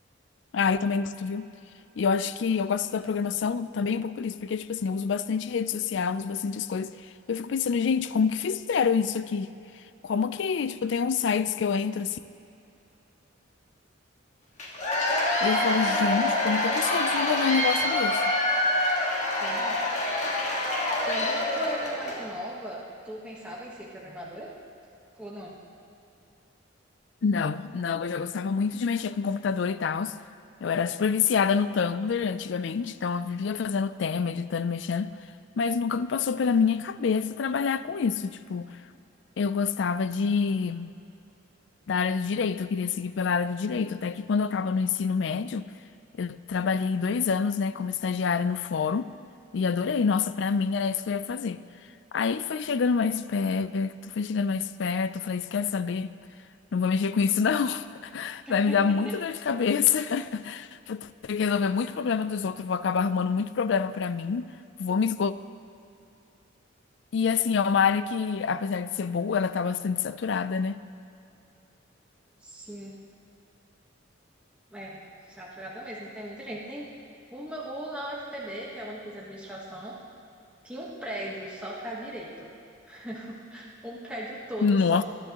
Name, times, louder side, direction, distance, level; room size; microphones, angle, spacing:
voice 1, 0.5-1.5 2.0-6.9 7.3-9.5 10.0-12.2 15.4-18.2 27.2-30.2 30.6-35.1 35.6-38.7 39.4-41.0 41.9-45.7 46.2-49.1 49.5-51.6 52.1-56.1 56.7-64.5 64.8-65.3 67.1-70.8 84.6-85.0, left 5 dB, 60° left, 0.4 m, -27 dB
Cheering / Applause / Crowd, 14.6-22.2, left 1 dB, 35° left, 1.6 m, -26 dB
voice 2, 15.6-16.4 19.4-19.8 21.0-24.5 25.1-25.6 58.4-59.0 72.4-73.0 74.7-76.9 77.3-80.0 80.6-82.5 82.9-85.0, right 1 dB, 5° right, 1.2 m, -38 dB
21.0 x 11.0 x 3.0 m
head